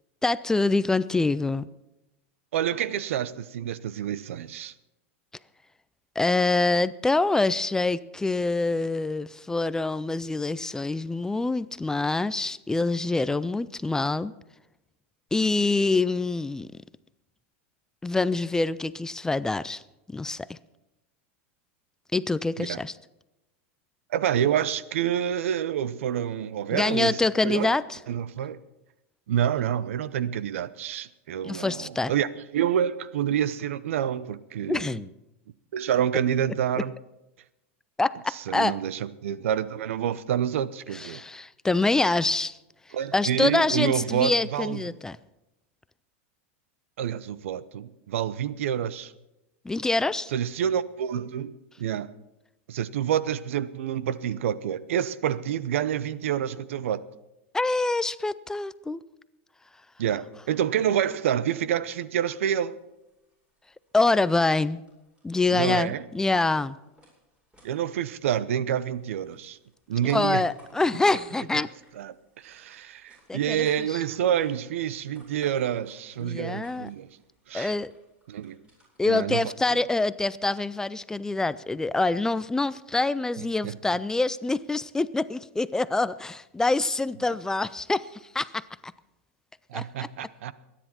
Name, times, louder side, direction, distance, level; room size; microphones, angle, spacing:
voice 1, 0.2-1.7 6.2-14.3 15.3-16.8 18.0-19.8 20.1-20.6 22.1-22.9 26.7-28.0 31.4-32.1 34.7-35.1 38.0-38.8 40.9-42.6 43.1-45.2 49.6-50.3 57.5-59.0 63.9-64.8 65.2-66.8 70.1-71.7 73.3-74.0 76.2-76.9 77.5-77.9 79.0-88.1 88.3-88.6 89.7-90.1, left 3 dB, 10° left, 0.4 m, -25 dB
voice 2, 2.5-4.7 22.6-22.8 24.1-27.7 28.1-28.6 29.3-34.9 35.7-36.9 38.3-41.2 42.9-44.8 47.0-49.1 50.3-52.1 52.7-57.0 60.0-62.8 65.5-66.0 67.6-69.6 69.9-70.4 71.5-71.7 72.0-77.1 77.5-77.7 78.3-78.6 79.0-79.4 79.7-79.8 83.6-83.8 89.7-90.5, right 9 dB, 80° right, 0.7 m, -28 dB
sound 1, 62.7-79.2, equal, 15° right, 6.9 m, -59 dB
23.0 x 10.0 x 4.3 m
supercardioid pair, 125°, 7 cm